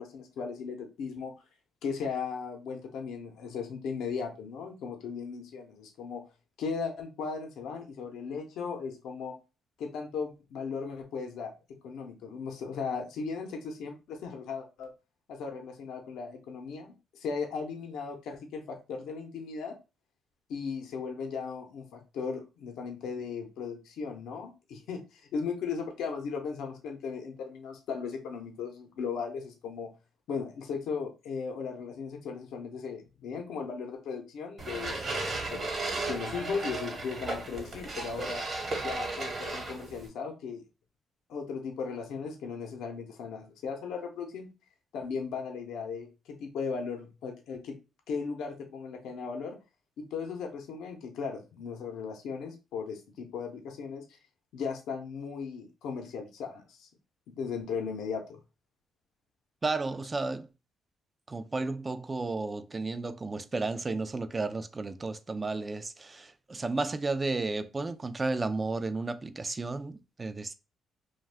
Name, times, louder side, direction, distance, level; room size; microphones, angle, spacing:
voice 1, 0.0-1.3 1.8-6.2 6.6-9.3 9.8-11.5 11.8-14.9 15.3-19.8 20.5-29.9 30.3-35.0 35.5-35.6 36.1-38.4 38.8-40.6 41.3-44.5 44.9-47.8 48.1-49.6 50.0-54.2 54.5-56.9 57.3-58.4, left 5 dB, 80° left, 0.6 m, -37 dB
sound 1, 34.6-40.1, right 2 dB, 45° right, 1.0 m, -35 dB
voice 2, 59.6-60.5 61.3-70.5, right 3 dB, 25° right, 0.3 m, -33 dB
2.4 x 2.2 x 3.3 m
cardioid pair, 90°, 0 cm